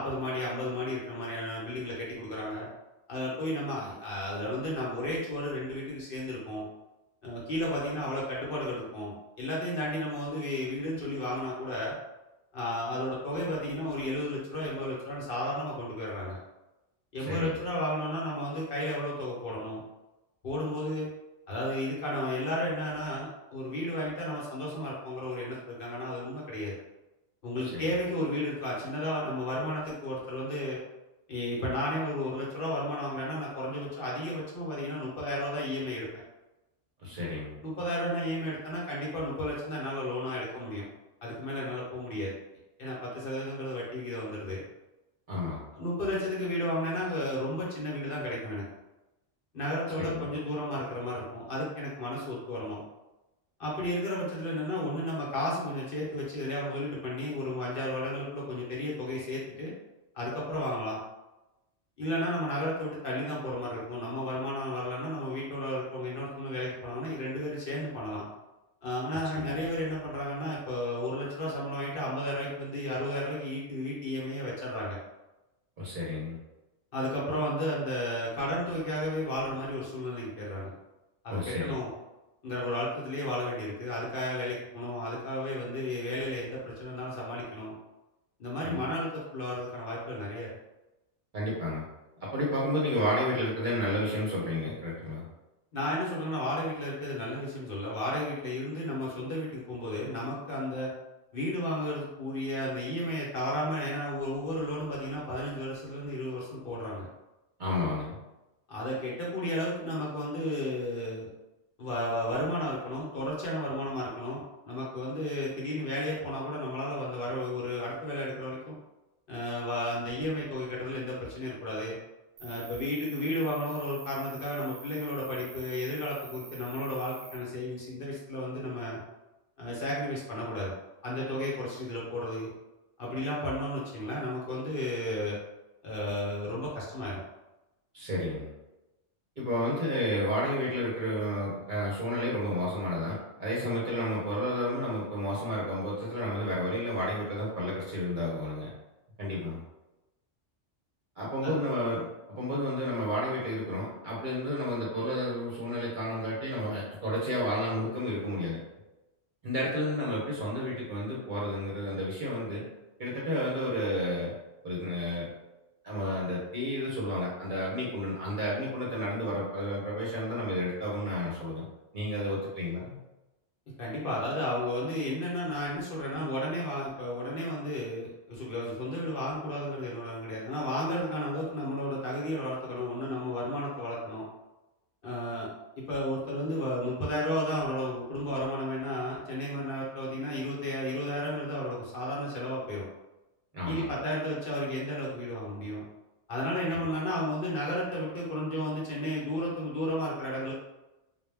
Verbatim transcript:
நாற்பது மாடி ஐம்பது மாடி இருக்கிற மாதிரியான பில்டிங்கில் கட்டி கொடுக்குறாங்க. அதில் போய் நம்ம அதில் வந்து நம்ம ஒரே சுவர் ரெண்டு வீட்டுக்கு சேர்ந்துருக்கோம். கீழே பார்த்தீங்கன்னா அவ்வளோ கட்டுப்பாடுகள் இருக்கும். எல்லாத்தையும் தாண்டி நம்ம வந்து வீடுன்னு சொல்லி வாங்கினா கூட அதோட தொகை பார்த்தீங்கன்னா ஒரு எழுபது லட்ச ரூபா எண்பது லட்ச ரூபான்னு சாதாரணமாக கொண்டு போயிடுறாங்க. எண்பது சரி. லட்ச ரூபா வாங்கினோம்னா நம்ம வந்து கையில் எவ்வளோ தொகை போடணும்? போடும்போது அதாவது இதுக்கான எல்லாரும் என்னன்னா ஒரு வீடு வாங்கிட்டா நம்ம சந்தோஷமா இருப்போங்கிற ஒரு எண்ணத்துல இருக்காங்கன்னா அது உண்மை கிடையாது. உங்களுக்கு நிச்சயமா. தேவைக்கு ஒரு வீடு இருக்கா? சின்னதா நம்ம வருமானத்துக்கு ஒருத்தர் வந்து இ இப்ப நானே ஒரு ரூ. ஒரு லட்ச வருமானம் வாங்குறேன்னா, நான் குறைஞ்சபட்சம் அதிகபட்சமா பார்த்தீங்கன்னா ரூ. முப்பதாயிரம் தான் இஎம்ஐ எடுப்பேன். சரி. ரூ. முப்பதாயிரம் தான் இஎம்ஐ எடுத்தேன்னா, கண்டிப்பா முப்பது லட்சம் தான் என்னால லோனா எடுக்க முடியும். அதுக்கு மேல என்னால போ முடியாது. ஏன்னா பத்து சதவீதம் வட்டி விகிதம் வந்துருது. ஆமா. முப்பது லட்சத்துக்கு வீடு வாங்குனேன்னா, அங்க ரொம்ப சின்ன வீடு தான் கிடைக்கும் எனக்கு. நகரத்த விட சரி. கொஞ்சம் தூரமா இருக்கிற மாரி இருக்கும். அதுக்கு எனக்கு மனசு ஒத்து வரணும். அப்படி இருக்கிற பட்சத்தில என்னன்னா, ஒண்ணு நம்ம காசு கொஞ்சம் சேர்த்து வச்சு எதுலயா முதலீடு பண்ணி ஒரு ஐந்து, ஆறு வருடங்களுக்குள்ள கொஞ்சம் பெரிய தொகையை சேர்த்துட்டு, அதுக்கப்புறம் வாங்கலாம். இல்லன்னா நம்ம நகரத்த விட்டு தள்ளி தான் போற மாரி இருக்கும். நம்ம வருமானம் வரலன்னா, நம்ம வீட்டோட இருக்கவங்க இன்னொருத்தவங்க வேலைக்கு போனாங்கன்னா, ரெண்டு பேரும் சேர்ந்து பண்ணலாம். அ ஆனா நிச்சயமா. நெறைய பேர் என்ன பண்றாங்கன்னா, இப்போ ரூ. ஒரு லட்ச சம்பளம் வாங்கிட்டு ரூ. 50,000க்கு வந்து ரூ. அறுபதாயிரம் ஈட்டு வீட்டு இஎம்ஐயே வச்சுடுறாங்க. ஓ! சரிங்க. அதுக்கப்புறம் வந்து அந்த கடன் தொகைக்காகவே வாழ்ற மாரி ஒரு சூழ்நிலைக்கு போயிடுறாங்க. அத ஓ! சரி. கட்டணுங்கிற ஒரு அழுத்தத்திலேயே வாழ வேண்டியிருக்கு. அதுக்காக வேலைக்கு போணும். அதுக்காகவே வந்து வேலையில எந்த பிரச்சனை இருந்தாலும் சமாளிக்கணும். இந்த மாரி ஆமா. மன அழுத்தத்துக்குள்ளாகுறதுக்கான வாய்ப்புகள் நெறைய இருக்கு. கண்டிப்பாங்க. அப்படி பார்க்கும்போது நீங்க வாடகை வீட்ல இருக்கிறதே நல்ல விஷயம்னு சொல்றீங்க. கரெக்ட்டுங்களா? நான் என்ன சொல்றேன்னா, வாடகை வீட்ல இருக்கிறது நல்ல விஷயம்னு சொல்லல. வாடகை வீட்ல இருந்து நம்ம சொந்த வீட்டுக்கு போம்போது, நமக்கு அந்த வீடு வாங்குறதுக்கு உரிய அந்த இஎம்ஐய தவறாம ஏன்னா ஒவ்வொரு லோனும் பார்த்தீங்கன்னா, பதினைந்து வருஷத்துலேருந்து இருபது வருஷம் போடுறாங்க. ஆமாங்க. அத கெட்டக்கூடிய அளவுக்கு நமக்கு வந்து வ வருமானம் இருக்கணும். தொடர்ச்சியான வருமானமா இருக்கணும். நமக்கு வந்து திடீர்னு வேலையே போனா கூட நம்மளால வந்து வர ஒரு அடுத்த வேலை எடுக்கிற வரைக்கும் அ வ அந்த இஎம்ஐ தொகை கட்டுறதுல எந்த பிரச்சனையும் இருக்கக்கூடாது. அ இப்ப வீட்டுக்கு வீடு வாங்கணும்னு ஒரு காரணத்துக்காக நம்ம பிள்ளைகளோட படிப்பு, எதிர்காலத்த குறித்து நம்மளோட வாழ்க்கைக்கான சேவிங்ஸ் இந்த விஷயத்துல வந்து நம்ம அ சாக்ரிஃபைஸ் பண்ணக்கூடாது. அந்த தொகைய குறைச்சு இதுல போடுறது, அப்படிலாம் பண்ணோம்னு வச்சுக்கங்களேன், நமக்கு வந்து அ ரொம்ப கஷ்டமாயிரும். சரிங்க. இப்போ வந்து வாடகை வீட்ல இருக்கிற அ சூழ்நிலை ரொம்ப மோசமானது தான். அதே சமயத்தில நம்ம பொருளாதாரமும் நமக்கு மோசமா இருக்கும் பட்சத்தில நம்ம வந்து வேற வழி இல்ல வாடகை வீட்ல தான் பல்ல கடிச்சு இருந்தாகணுங்க. கண்டிப்பா. அப்பம்போது நம்ம அப்பம்போது வந்து நம்ம வாடகை வீட்ல இருக்கிறோம். அப்படி இருந்து நம்ம இந்த பொருளாதார சூழ்நிலை காரணங்காட்டி நம்ம தொடர்ச்சியா வாழ்நாள் முழுக்கவும் இருக்க முடியாது. இந்த இடத்துல இருந்து நம்ம எப்படி சொந்த வீட்டுக்கு வந்து போறதுங்கிறது அந்த விஷயம் வந்து கிட்டத்தட்ட வந்து ஒரு ஒரு நம்ம அந்த தீது சொல்லுவாங்க. அந்த அக்னிகுண்டன். அந்த அக்னிகுண்டத்த நடந்து வர ப பிரவேசம் தான் நம்ம எடுத்தாகணும்னு நான் சொல்லுவேன். நீங்க அத ஒத்துக்கிறீங்களா? கண்டிப்பா. அதாவது அவங்க வந்து என்னன்னா, நான் என்ன சொல்றேன்னா, உடனே வா இப்ப உடனே வந்து சு சொந்த வீடு வாங்கக்கூடாதுங்கிறது என்னோட எண்ணம் கிடையாது. ஆனா வாங்குறதுக்கான அளவுக்கு நம்மளோட தகுதிய வளர்த்துக்கணும். ஒண்ணு நம்ம வருமானத்த வளர்க்கணும். ஆ இப்ப ஒருத்தர் வந்து வ ரூ. முப்பதாயிரம் தான் அவரோட குடும்ப வருமானமேன்னா, சென்னை மாரி நகரத்தில பார்த்தீங்கன்னா, இருபத்தி ஐயாயிரம் 20,000ங்கிறது அவரோட சாதாரண செலவா போயிரும். மீதி ஆமா. பத்தாயிரம் வச்சு அவருக்கு எந்த அளவுக்கு வீடு வாங்க முடியும்? அதனால என்ன பண்ணலான்னா, அவங்க வந்து நகரத்த விட்டு கொஞ்சம் வந்து சென்னை தூரத்துக்கு தூரமா இருக்கிற இடங்களுக்கு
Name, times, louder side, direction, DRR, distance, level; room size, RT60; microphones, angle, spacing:
voice 1, 0.0-2.7 3.1-6.7 7.2-11.9 12.5-16.4 17.1-19.8 20.4-21.1 21.5-26.8 27.4-30.8 31.3-36.1 37.6-40.9 41.2-42.3 42.8-44.6 45.7-48.6 49.5-52.8 53.6-59.7 60.1-61.0 62.0-68.2 68.8-75.0 76.9-80.7 81.2-81.9 82.4-87.7 88.4-90.5 95.7-100.9 101.3-107.1 108.7-111.3 111.8-118.8 119.3-121.9 122.4-129.0 129.6-130.7 131.0-132.5 133.0-135.4 135.8-137.2 151.4-151.6 173.8-184.2 185.0-185.5 185.8-192.9 193.7-195.8 196.3-200.5, left 1 dB, 55° left, -4 dB, 0.8 m, -33 dB
voice 2, 17.2-17.6 27.6-28.0 37.0-37.6 45.3-45.6 50.0-50.3 69.3-69.5 75.8-76.4 81.3-81.8 88.6-88.8 91.3-91.8 92.2-95.2 107.6-108.2 137.9-138.5 139.4-148.7 149.2-149.6 151.2-158.6 159.4-162.6 163.0-164.3 164.6-165.3 165.8-171.7 171.9-173.0 193.5-193.9 196.7-196.8, left 1 dB, 50° right, -5 dB, 0.7 m, -31 dB
Cricket, 122.4-127.4, right 4 dB, 80° right, 0.9 m, -47 dB
2.1 x 2.1 x 3.2 m, 0.99 s
omnidirectional pair, 1.2 m